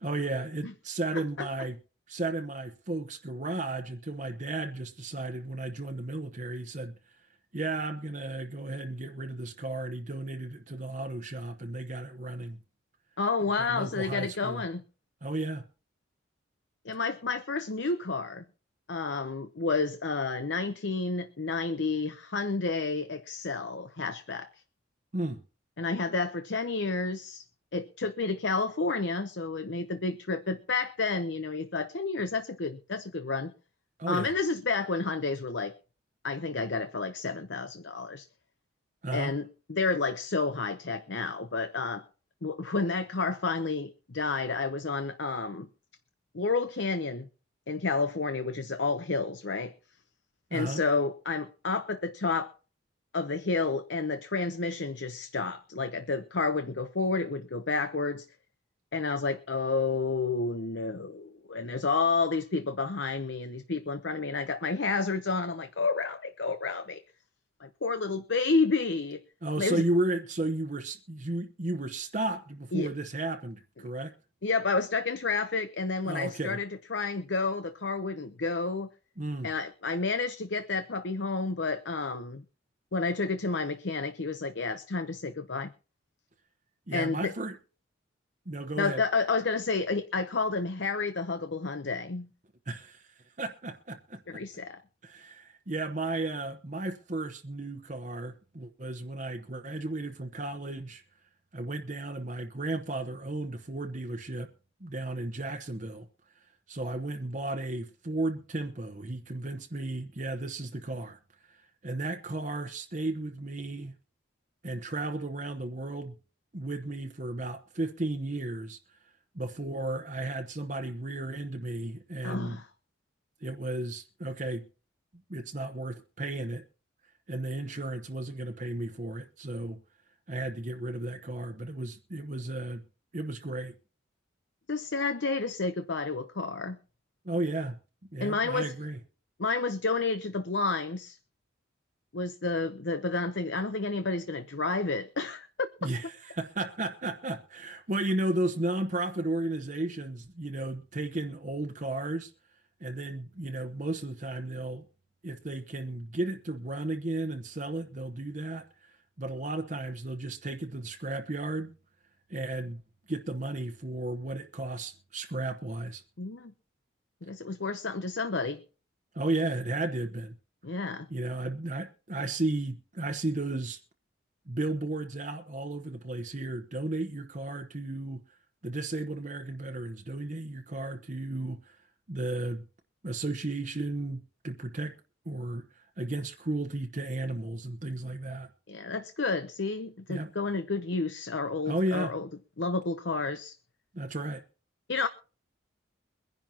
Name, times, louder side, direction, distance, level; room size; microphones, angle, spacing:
voice 1, 0.0-1.8 2.1-7.2 7.5-12.6 13.7-14.6 15.2-15.6 25.1-25.4 34.0-34.3 39.0-39.3 50.5-50.8 69.4-74.1 76.0-76.6 79.2-79.5 86.9-87.6 88.5-89.0 92.7-94.4 95.0-101.0 101.5-104.5 104.8-106.1 106.7-111.2 111.5-113.9 114.6-116.1 116.5-118.8 119.3-122.6 123.4-124.7 125.3-126.6 127.3-129.8 130.3-132.8 133.1-133.7 137.2-137.8 138.1-139.0 145.8-152.3 152.8-154.8 155.2-161.7 162.3-162.8 163.1-166.0 169.1-170.3 171.1-173.8 174.5-178.2 178.6-181.8 182.1-182.6 183.0-184.9 185.2-188.5 190.1-190.3 191.6-192.1 193.9-194.4, right 2 dB, 40° right, 1.0 m, -34 dB
voice 2, 1.1-1.5 13.2-14.8 16.8-18.4 18.9-24.5 25.8-27.4 27.7-33.5 34.1-35.7 36.2-38.3 39.1-42.0 42.4-45.7 46.3-47.3 47.7-49.7 50.5-52.5 53.1-58.3 58.9-67.0 67.6-69.2 69.6-69.8 72.7-72.9 74.4-78.9 79.4-82.4 82.9-85.7 86.9-87.3 88.8-92.3 94.3-94.8 122.2-122.6 134.7-136.8 138.2-138.7 139.4-141.2 142.1-145.5 166.2-166.5 167.2-168.6 170.6-171.1 188.7-192.3 192.6-193.6 194.9-195.1, left 4 dB, 65° left, 0.8 m, -30 dB
23.0 x 10.5 x 2.9 m
head